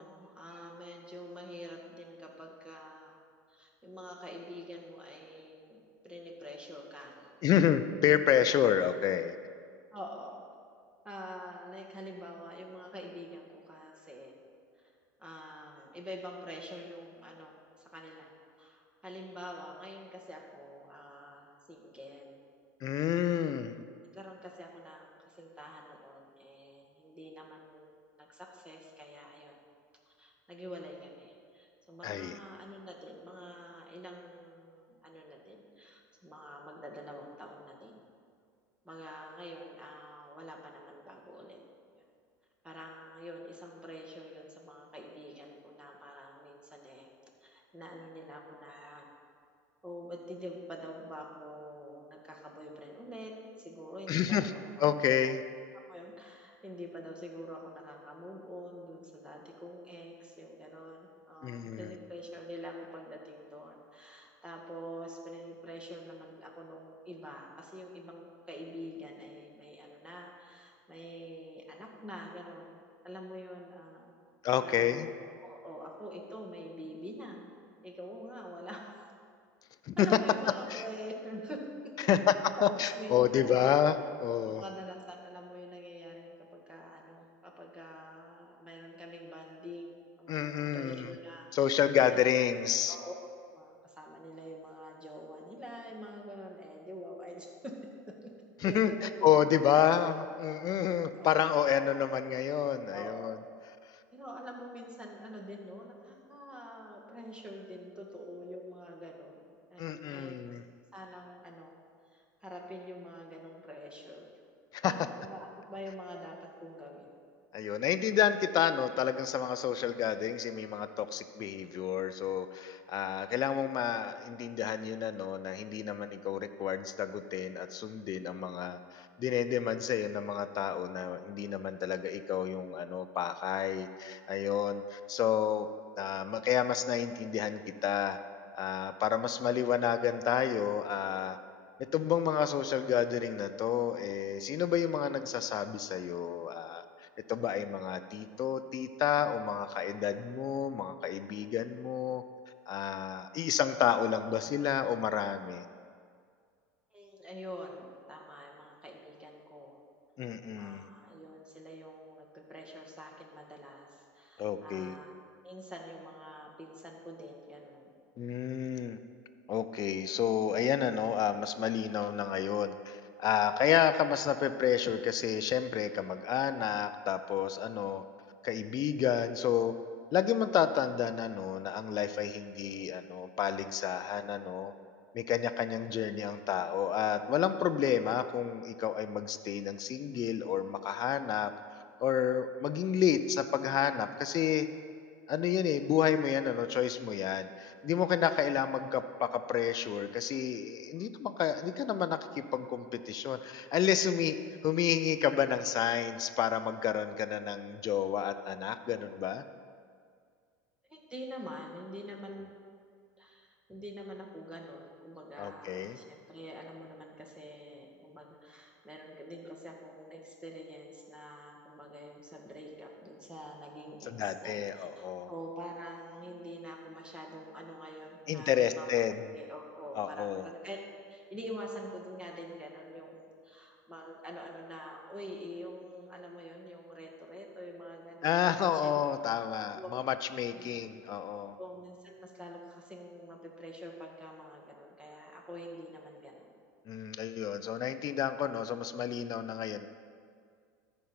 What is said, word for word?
'no, ah, medyo mahirap din kapagka yung mga kaibigan mo ay prine-pressure ka 'no. Peer pressure, okey. Oo. Ah, like halimbawa yung mga kaibigan ko kasi, um, iba-ibang pressure yung ano sa kanila. Halimbawa ngayon kasi ako, ah, single. Hmm. Nagkaroon kasi ako ng kasintahan noon, eh, hindi naman nag-success kaya ayun, naghiwalay kami. So mga Ay. ano na din, mga ilang ano na din, so mga magdadalawang taon na din. Kumbaga ngayon, ah, wala pa naman bago ulit, yun. Parang yun, isang pressure yun sa mga kaibigan ko na parang minsan, eh, inaano nila ako na, "Oh, ba't hindi pa daw ba ako nagkaka-boyfriend ulit? Siguro hindi pa naman ako Okey. alam mo yun, hindi pa daw siguro ako nakaka-move on dun sa dati kong ex," yung gano'n. Oo, Mm. prine-pressure nila ako pagdating dun. Tapos prine-pressure naman ako nung iba, kasi yung ibang kaibigan ay may ano na, may anak na gano'n. Alam mo yun, ah, Okey. tapos ako, oh, ako ito may baby na, ikaw nga wala pa. Alam mo yung mga pressure tapos Oh, 'di minsan ba? Oo. kadalasan alam mo yung nangyayari yun kapagka ano, kapagka meron kaming bonding, mga Mm. pressure na Social kasama gatherings. oo, mga kasama nila yung mga jowa nila, yung mga gano'n, eh, 'di wawa Oh, 'di ba? Mm, parang, "Oh, eh, ano naman ngayon?" Oo. Ayun. Pero alam mo minsan ano din 'no, nakaka-pressure din totoo yung mga gano'n. Eh, eh, gusto Mm. ko sanang ano, harapin yung mga gano'ng pressure. Ano ba ano ba yung mga dapat kong gawin? Ayun, naiintindihan kita 'no, talagang sa mga social gatherings, eh, may mga toxic behavior. So, ah, kailangan mong maintindihan 'yun ano, na hindi naman ikaw required sagutin at sundin ang mga dine-demand sa'yo ng mga tao na hindi naman talaga ikaw yung ano, pakay, ayun. So, ah, ma kaya mas naiintindihan kita. Ah, para mas maliwanagan tayo, ah, ito bang mga social gathering na 'to, eh, sino ba yung mga nagsasabi sa'yo? Ah, ito ba ay mga tito, tita o mga kaedad mo, mga kaibigan mo? Ah, iisang tao lang ba sila o marami? Hmm, ayun, tama yung mga kaibigan ko. Mm. Ah, ayun sila yung nagpe-pressure sa'kin madalas. Okey. Ah, minsan yung mga pinsan ko din gano'n. Hmm, okey. So ayan ano, ah, mas malinaw na ngayon. Ah, kaya ka mas nape-pressure kasi siyempre kamag-anak, tapos ano, kaibigan. So, lagi mong tatandaan ano, na ang life ay hindi ano, paligsahan ano. May kanya-kanyang journey ang tao at walang problema kung ikaw ay mag-stay ng single or makahanap or maging late sa paghahanap kasi ano 'yan, eh, buhay mo 'yan ano, choice mo 'yan. Hindi mo kinakailangang magkapaka-pressure kasi hindi naman ka hindi ka naman nakikipagkompetisyon unless humi humihingi ka ba ng signs para magkaroon ka na ng jowa at anak, gano'n ba? Hindi naman, hindi naman hindi naman ako gano'n. Kumbaga Okey. siyempre alam mo naman kasi kumbaga meron ka din kasi akong na-experience na kumbaga yung sa breakup dun sa naging Sa ex dati, ko. oo. So, parang hindi na ako masyadong ano ngayon na Interested, nagmamadali, oo. Parang oo. kahit iniiwasan ko din nga din gano'n yung mag-ano-ano na, uy, yung alam mo yun, yung reto-reto, yung mga gano'n. Ah, Kasi oo, tama. Mga matchmaking, oo. oo, minsan mas lalo ka kasing mape-pressure pagka mga gano'n. Kaya ako hindi naman gano'n. Hmm, ayun. So, naintindihan ko 'no, so mas malinaw na ngayon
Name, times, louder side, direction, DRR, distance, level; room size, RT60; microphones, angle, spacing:
voice 1, 0.0-3.2 3.5-7.3 8.5-8.6 9.9-10.4 11.0-14.4 14.8-14.9 15.2-18.3 18.6-22.4 23.4-23.6 24.1-29.6 30.1-38.0 38.8-41.6 42.6-47.1 47.4-49.1 49.8-54.7 55.9-72.8 73.0-74.1 74.6-75.1 75.4-77.4 77.8-79.1 80.0-81.6 81.8-81.9 82.6-83.7 84.4-91.8 92.1-92.2 92.9-93.1 93.5-97.7 98.2-98.3 98.6-99.3 99.7-99.9 101.0-101.4 102.9-103.2 104.1-110.4 110.9-111.7 112.1-114.3 114.8-117.1 156.9-159.8 160.6-165.1 165.4-167.9 210.9-212.5 213.2-229.0 229.3-230.8 231.1-238.9 239.8-239.9 240.5-240.9 241.3-246.5, equal, 10° right, 0 dB, 1.8 m, -46 dB
voice 2, 7.4-9.4 22.8-23.8 32.0-32.4 54.1-54.5 54.8-55.4 61.4-61.9 74.4-75.1 79.9-80.2 80.7-80.8 82.0-84.6 90.3-91.1 91.5-93.0 98.6-103.4 109.8-110.6 114.7-114.9 117.5-135.7 136.0-138.2 138.5-141.4 141.8-152.2 152.7-155.6 160.2-160.9 164.4-165.0 168.2-169.0 169.5-178.0 178.4-179.7 180.1-184.7 185.1-191.5 192.0-194.7 195.3-209.4 215.4-216.0 224.1-225.3 228.3-229.2 230.0-230.4 238.2-241.5 246.9-249.9, left 10 dB, 40° left, 13 dB, 0.5 m, -30 dB
14.0 x 5.3 x 4.4 m, 2.1 s
hypercardioid pair, 80°, 10 cm